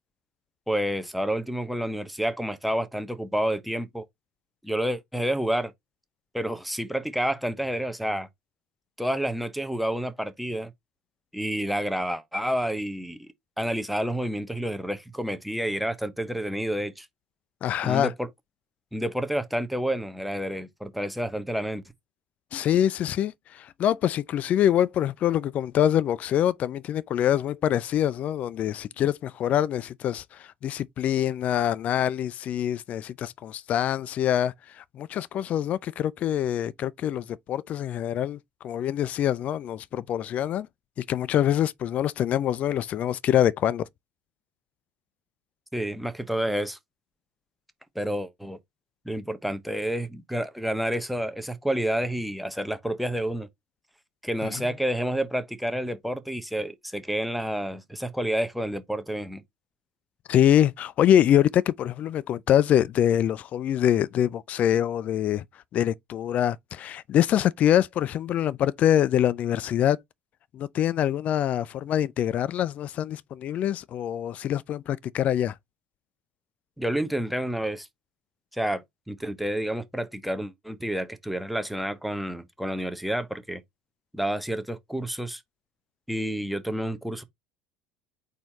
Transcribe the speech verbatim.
Pues ahora último con la universidad, como he estado bastante ocupado de tiempo, yo lo dejé de jugar, pero sí practicaba bastante ajedrez, o sea, todas las noches jugaba una partida y la grababa y analizaba los movimientos y los errores que cometía y era bastante entretenido, de hecho. Un Ajá, deporte, un deporte bastante bueno, el ajedrez, fortalece bastante la mente. sí, sí, sí. No, pues inclusive igual, por ejemplo, lo que comentabas del boxeo también tiene cualidades muy parecidas, ¿no? Donde si quieres mejorar necesitas disciplina, análisis, necesitas constancia, muchas cosas, ¿no? Que creo que creo que los deportes en general, como bien decías, ¿no? Nos proporcionan y que muchas veces pues no los tenemos, ¿no? Y los tenemos que ir adecuando. Sí, más que todo es eso, pero lo importante es ga- ganar esa- esas cualidades y hacerlas propias de uno. Que no sea que dejemos de practicar el deporte y se, se queden las, esas cualidades con el deporte mismo. Sí, oye, y ahorita que por ejemplo me comentabas de, de los hobbies de, de boxeo, de, de lectura, de estas actividades, por ejemplo, en la parte de, de la universidad, ¿no tienen alguna forma de integrarlas? ¿No están disponibles o sí las pueden practicar allá? Yo lo intenté una vez, o sea, intenté, digamos, practicar una actividad que estuviera relacionada con, con la universidad porque daba ciertos cursos y yo tomé un curso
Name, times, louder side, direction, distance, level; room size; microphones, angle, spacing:
voice 1, 0.7-4.0 4.6-5.7 6.3-8.3 9.0-10.7 11.3-17.1 17.8-18.3 18.9-21.8 45.7-46.8 47.9-48.6 49.0-53.5 54.2-59.4 76.8-77.9 78.5-83.6 84.1-85.4 86.1-87.2, equal, ahead, 0.9 m, -29 dB
voice 2, 17.6-18.1 22.5-38.4 38.6-40.7 41.0-43.9 54.4-54.6 60.3-65.4 65.7-70.0 70.5-75.6, left 10 dB, 45° left, 0.4 m, -25 dB
4.3 x 2.7 x 4.6 m
hypercardioid pair, 70°, 3 cm